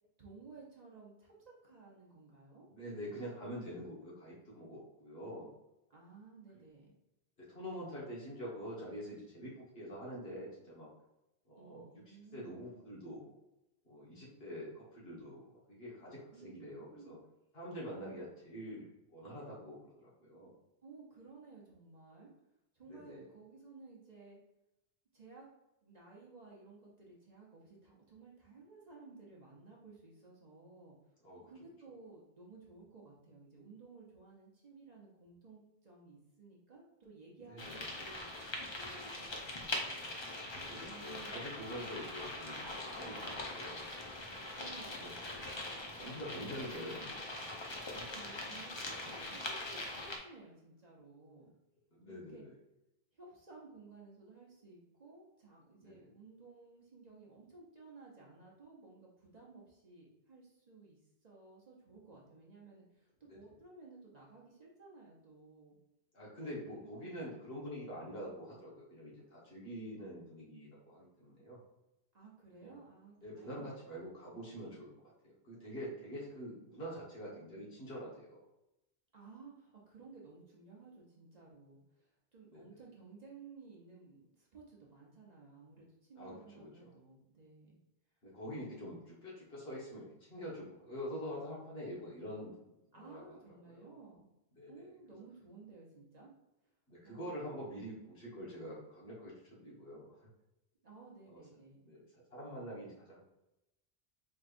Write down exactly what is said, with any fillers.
동호회처럼 참석하는 건가요? 네네. 그냥 가면 되는 거고요. 가입도 뭐고 없고요. 아 그 네네. 네 토너먼트 할 땐 심지어 그 자리에서 이제 제비뽑기해서 하는데 진짜 막 어 육십 세 음. 노부부들도 오고 뭐 이십 대 커플들도 오고 막 되게 가지각색이래요. 그래서 오. 사람들 만나기가 제일 원활하다고 그러더라고요. 어 그러네요 정말. 정말 네네. 거기서는 이제 제약 나이와 이런 것들이 제약 없이 다 정말 다양한 사람들을 만나볼 수 있어서 어 어 그쵸, 그게 그쵸. 또 너무 좋을 것 같아요. 이제 운동을 좋아하는 취미라는 공통점이 있으니까 또 얘기하는 네네. 것도 재밌을 것 같아요. 네네. 뭐 자주 보면서 이제 좀 친해질 수 있고요. 네. 네. 진짜 돈 되는 거예요. 음. 힐링 힐링이네요 진짜로. 이렇게 네네네. 협소한 공간에서도 할 수 있고 자 이제 네네. 운동 신경이 엄청 뛰어나지 않아도 뭔가 부담 없이 할 수 있어서 좋을 것 같아요. 왜냐하면은 또 네네. 그러면은 또 나가기 싫잖아요 또. 아 근데 뭐 거기는 그런 분위기가 아니라고 하더라고요. 왜냐면 이제 다 즐기는 분위기라고 하기 때문에요. 아 그냥 그래요? 아 네 부담 갖지 말고 다행이네요. 가 보시면 좋을 것 같아요. 그 되게 되게 그 문화 자체가 굉장히 친절하대요. 아. 아 그런 게 너무 중요하죠 진짜로. 좀 엄청 네네. 경쟁이 있는 스포츠도 많잖아요 아무래도 취미 아 그쵸, 운동이라고 그쵸. 해도. 네. 네 거기는 이렇게 좀 쭈뼛쭈뼛 서 있으면 이렇게 챙겨 주고 막 "어 너도 와서 한 판 해." 뭐 이런 부 문화라고 아 하더라고요. 정말요? 네네. 어 그래서 너무 좋은데요 진짜. 네 그거를 한번 어. 미리 보실 걸 제가 강력하게 추천드리고요. 아 어 사 네네네. 네 사 사람 만나기 이제 가장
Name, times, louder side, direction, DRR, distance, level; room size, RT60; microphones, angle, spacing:
voice 1, 0.2-2.7 5.9-6.9 11.6-12.6 16.3-17.1 18.0-18.2 20.8-22.3 22.7-24.4 25.1-25.5 25.8-30.9 31.5-38.2 38.6-40.1 40.7-41.5 42.9-43.4 44.5-45.5 47.9-51.5 52.1-52.4 53.1-65.8 66.7-66.9 72.1-74.1 79.1-87.8 88.5-88.9 92.9-94.3 94.7-96.3 96.6-96.7 97.0-97.7 100.8-101.8, right 4 dB, 40° right, -4 dB, 0.9 m, -56 dB
voice 2, 2.7-5.5 6.5-6.6 7.4-10.9 11.5-13.4 13.8-15.4 15.7-17.2 17.5-18.9 19.1-20.5 22.9-23.3 31.2-31.4 37.5-37.8 40.5-43.8 44.9-45.1 45.9-47.3 48.0-48.1 51.9-52.5 55.8-56.0 63.3-63.4 66.1-71.6 72.6-72.8 73.2-74.9 75.2-78.4 82.5-82.8 86.1-86.9 88.2-92.5 92.9-93.4 93.7-93.9 94.6-94.9 96.9-100.3 101.3-101.4 101.8-103.3, equal, 65° left, -6 dB, 1.7 m, -46 dB
sound 1, 37.6-50.2, left 2 dB, 35° left, 0.5 m, -42 dB
4.6 x 3.1 x 2.5 m, 0.91 s
omnidirectional pair, 1.1 m